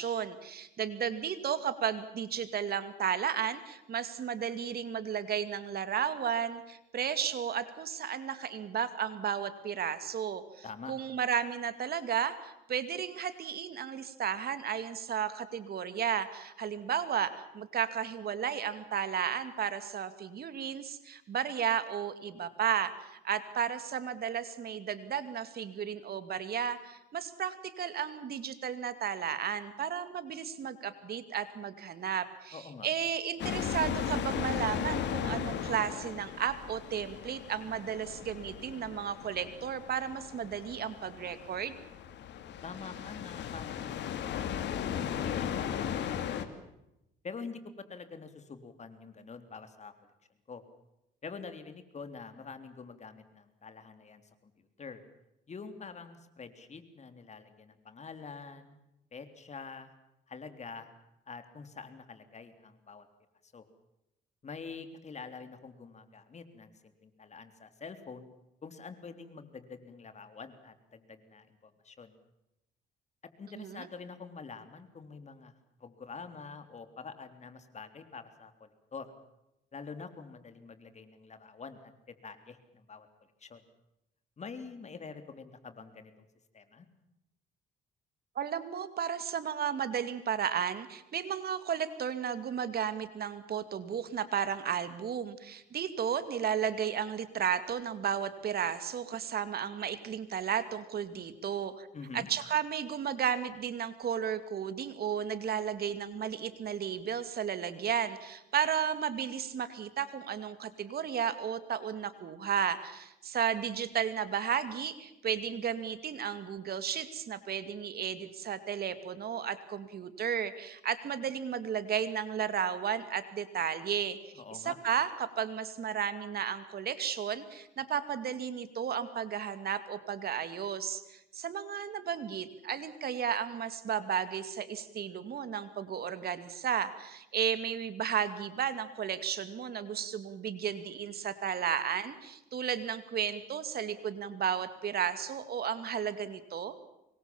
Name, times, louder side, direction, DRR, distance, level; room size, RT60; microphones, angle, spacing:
voice 1, 0.0-41.8 73.5-73.9 88.4-101.9 102.1-146.7, right 8 dB, 55° right, 12 dB, 2.5 m, -33 dB
voice 2, 10.6-10.9 32.5-32.9 42.6-46.4 47.2-49.9 50.5-50.6 51.2-54.5 54.8-55.0 55.5-58.8 59.1-59.9 60.3-60.9 61.3-63.1 63.4-63.6 64.4-68.3 68.6-72.1 73.4-75.5 75.8-79.1 79.7-83.1 83.4-83.6 84.4-86.2 86.5-86.9 101.9-102.3 124.3-124.7, left 5 dB, 40° left, 10 dB, 3.5 m, -46 dB
sound 1, 33.4-46.4, left 9 dB, 75° left, 2.6 m, -36 dB
26.0 x 22.0 x 7.3 m, 0.87 s
cardioid pair, 95°, 18 cm